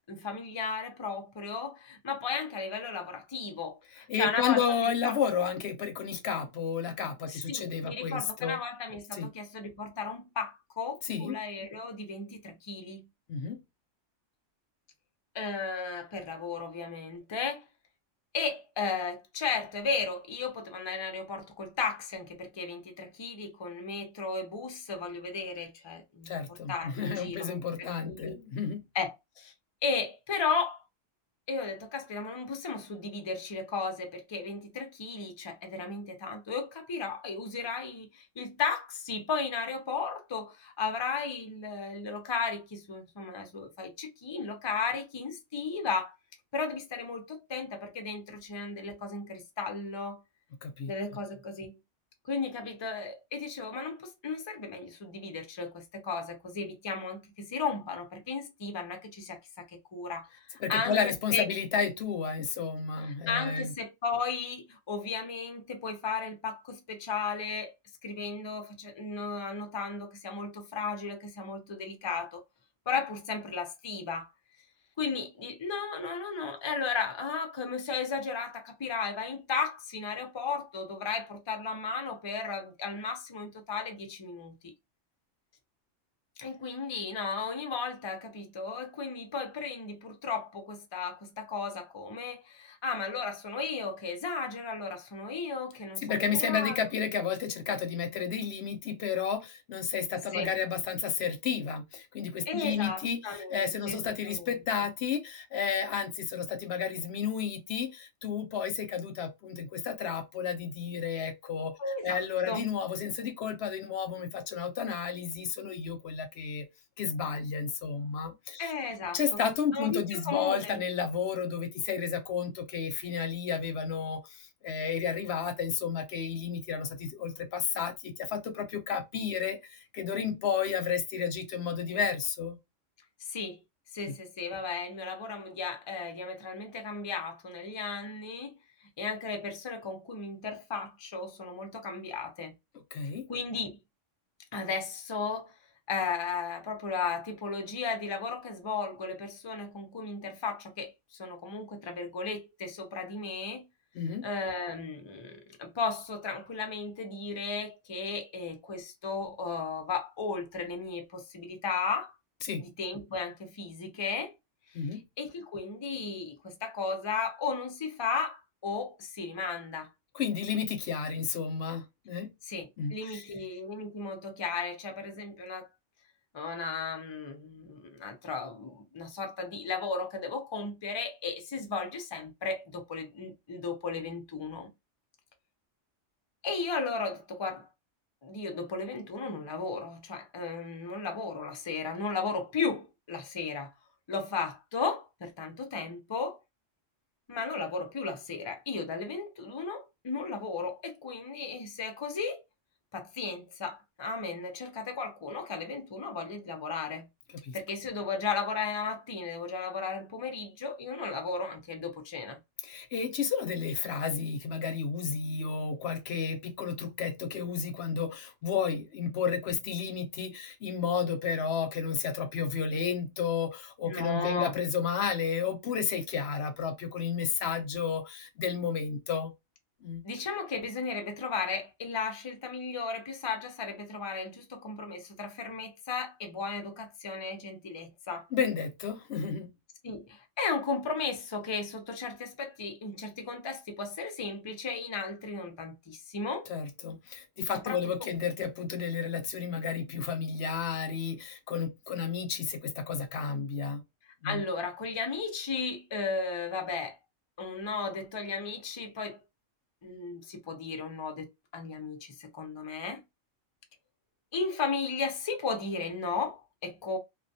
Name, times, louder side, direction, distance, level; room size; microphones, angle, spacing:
voice 1, 0.1-5.2 7.3-13.1 15.3-17.6 18.3-27.6 28.0-28.4 28.9-29.5 29.8-30.8 31.5-46.2 46.5-50.2 50.9-51.8 52.2-59.7 59.9-61.5 63.0-67.7 68.0-72.4 72.9-74.3 75.0-84.7 86.4-96.8 100.3-100.5 102.5-104.5 104.8-104.9 111.8-112.6 118.6-119.4 119.7-120.8 133.3-133.6 133.9-138.6 139.0-142.5 143.3-143.8 144.5-145.5 145.9-153.7 154.2-162.1 162.6-164.3 164.7-164.8 165.2-169.9 172.5-175.7 176.3-184.7 186.4-187.7 188.2-193.7 194.1-196.4 197.3-202.4 202.9-207.1 207.5-212.4 223.9-224.6 230.0-238.3 239.8-246.5 247.7-247.8 254.1-257.0 257.4-259.2 259.8-261.3 261.5-263.0 264.3-267.0, left 5 dB, 45° left, 0.3 m, -35 dB
voice 2, 4.1-8.6 9.1-9.3 11.0-11.4 13.3-13.6 26.3-28.8 50.6-50.9 60.6-63.7 96.0-111.8 112.0-116.7 117.0-118.7 119.1-132.6 134.1-134.2 142.9-143.3 154.0-154.3 162.4-162.6 164.7-165.0 170.1-172.3 172.8-173.3 207.4-207.6 212.6-229.3 229.8-230.0 238.3-239.5 246.5-253.8 254.2-254.4, left 7 dB, 65° left, 0.7 m, -32 dB
2.3 x 2.1 x 2.6 m
omnidirectional pair, 1.3 m